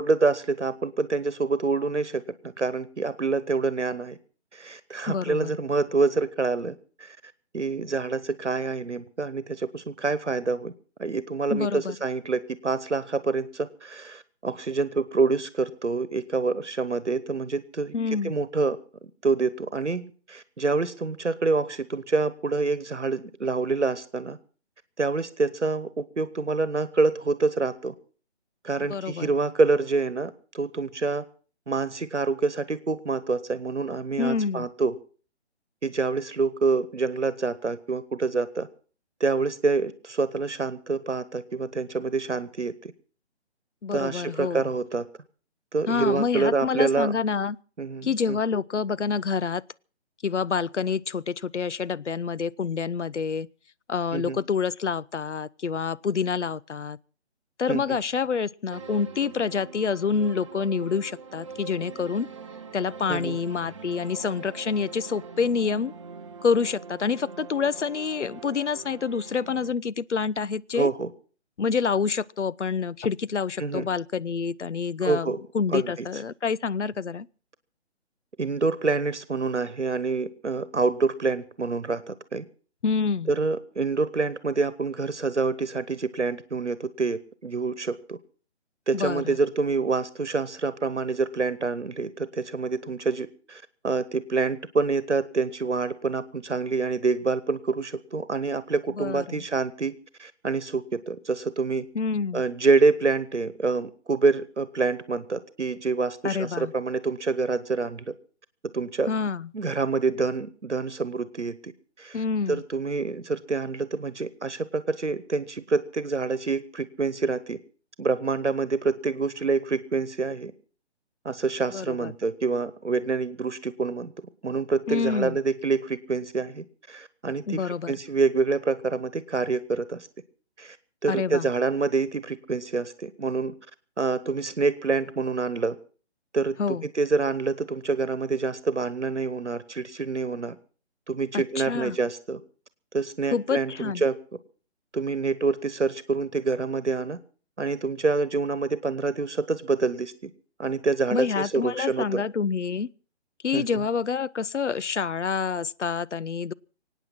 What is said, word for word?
ओरडत असले तर आपण पण त्यांच्यासोबत ओरडू नाही शकत ना, कारण की आपल्याला तेवढं ज्ञान आहे. तर आपल्याला बरोबर. जर महत्त्व जर कळालं, की झाडाचं काय आहे नेमकं आणि त्याच्यापासून काय फायदा होईल. हे तुम्हाला मी तसं बरोबर. सांगितलं, की पाच लाख पर्यंतचा ऑक्सिजन तो प्रोड्यूस करतो एका वर्षामध्ये, तर म्हणजे तो किती हं. मोठं तो देतो आणि ज्यावेळेस तुमच्याकडे ऑक्सी तुमच्या पुढं एक झाड लावलेलं असतं ना, त्यावेळेस त्याचा उपयोग तुम्हाला नकळत होतच राहतो. कारण की बरोबर. हिरवा कलर जे आहे ना, तो तुमच्या मानसिक आरोग्यासाठी खूप महत्त्वाचा आहे. म्हणून आम्ही आज हं. पाहतो, की ज्यावेळेस लोकं जंगलात जातात किंवा कुठं जातात, त्यावेळेस ते स्वतःला शांत पाहतात किंवा त्यांच्यामध्ये शांती येते. तर असे बरोबर. हो. प्रकार होतात. तर हां, हिरवा मग कलर ह्यात मला आपल्याला सांगा ना, हं, की हं, जेव्हा हं, लोकं बघा ना घरात किंवा बाल्कनीत छोटे-छोटे अशा डब्यांमध्ये, कुंड्यांमध्ये अ, हं, हं, लोकं तुळस लावतात किंवा पुदिना लावतात. तर हं, मग हं. अशा वेळेस ना कोणती प्रजाती अजून लोकं निवडू शकतात, की जेणेकरून त्याला हं, हं. पाणी, माती आणि संरक्षण याचे सोपे नियम करू शकतात आणि फक्त तुळस आणि पुदिनाच नाही, तर दुसरे पण अजून किती प्लांट आहेत जे हो, हो. म्हणजे लावू शकतो आपण, खिडकीत लावू हं, शकतो, हं. बाल्कनीत आणि ग हो, हो. कुंडीत अगदीच. असं काही सांगणार का जरा? इनडोअर प्लॅनेट्स म्हणून आहे आणि अ, आउटडोअर प्लांट म्हणून राहतात काही. हं. तर अ, इनडोअर प्लांटमध्ये आपण घर सजावटीसाठी जे प्लांट घेऊन येतो ते घेऊ शकतो. त्याच्यामध्ये बरं. जर तुम्ही वास्तुशास्त्राप्रमाणे जर प्लांट आणले, तर त्याच्यामध्ये तुमच्या जे अ, ते प्लांट पण येतात, त्यांची वाढ पण आपण चांगली आणि देखभाल पण करू शकतो आणि आपल्या कुटुंबातही बरं. शांती आणि सुख येतं. जसं तुम्ही हं. अ, जेडे प्लांट आहे, अ, कुबेर अ, प्लांट म्हणतात, की जे अरे वाह! वास्तुशास्त्राप्रमाणे तुमच्या घरात जर आणलं, तर तुमच्या हां. घरामध्ये धन धन समृद्धी येते. तर हं. तुम्ही जर ते आणलं, तर म्हणजे अशा प्रकारचे त्यांची प्रत्येक झाडाची एक फ्रिक्वेन्सी राहते. ब्रह्मांडामध्ये प्रत्येक गोष्टीला एक फ्रिक्वेन्सी आहे, असं शास्त्र बरोबर. म्हणतं किंवा वैज्ञानिक दृष्टिकोन म्हणतो. म्हणून प्रत्येक हं. झाडाला देखील एक फ्रिक्वेन्सी आहे आणि ती बरोबर. फ्रिक्वेन्सी वेगवेगळ्या प्रकारामध्ये कार्य करत असते. तर अरे त्या वाह! झाडांमध्येही ती फ्रिक्वेन्सी असते. म्हणून अ, तुम्ही स्नेक प्लांट म्हणून आणलं, तर हो. तुम्ही ते जर आणलं, तर तुमच्या घरामध्ये जास्त भांडणं नाही होणार, चिड नाही होणार. तुम्ही चिडणार अच्छा. नाही जास्त. तर स्नेक खूपच प्लांट छान. तुमच्या तुम्ही नेटवरती सर्च करून ते घरामध्ये आणा आणि तुमच्या जीवनामध्ये पंधरा दिवसातच बदल दिसतील आणि त्या मग झाडाचंही ह्यात मला संरक्षण होतं. सांगा तुम्ही, की हं, हं. जेव्हा बघा कसं शाळा असतात आणि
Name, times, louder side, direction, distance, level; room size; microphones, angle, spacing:
voice 1, 0.0-2.2 2.6-4.2 4.5-6.7 7.0-7.2 7.5-10.7 11.0-18.8 19.2-24.4 25.0-27.9 28.6-31.2 31.7-34.9 35.8-38.7 39.2-42.9 43.9-45.0 45.7-47.1 47.8-48.4 54.1-54.4 57.7-58.0 63.1-63.4 70.8-71.1 73.6-73.9 75.0-75.4 75.7-75.9 78.4-82.4 83.3-88.2 88.9-99.9 100.2-101.8 102.3-108.1 108.7-109.1 109.5-111.7 112.0-112.2 112.5-117.6 118.0-120.5 121.2-124.1 124.4-130.1 130.6-130.8 131.0-133.5 134.0-135.7 136.3-140.6 141.1-142.4 142.9-144.2 144.9-147.2 147.6-150.3 150.6-152.2 153.5-153.8, right 4 dB, 85° right, 1.2 m, -27 dB
voice 2, 5.1-5.5 11.5-12.0 17.9-18.3 28.8-29.3 34.2-34.7 43.8-44.7 45.9-47.6 48.0-49.6 50.2-53.5 53.9-57.0 57.6-62.3 62.7-65.9 66.4-70.9 71.6-77.3 82.8-83.3 88.9-89.4 99.0-99.4 101.9-102.4 106.2-106.7 109.1-109.5 112.1-112.6 121.7-122.1 124.9-125.4 127.5-127.9 131.1-131.5 136.6-136.8 141.3-142.0 143.3-144.0 151.1-152.9 153.4-156.5, left 5 dB, 85° left, 0.6 m, -27 dB
sound 1, 58.7-69.7, right 5 dB, 25° right, 0.7 m, -42 dB
24.0 x 9.1 x 5.7 m
figure-of-eight pair, 145°, 35 cm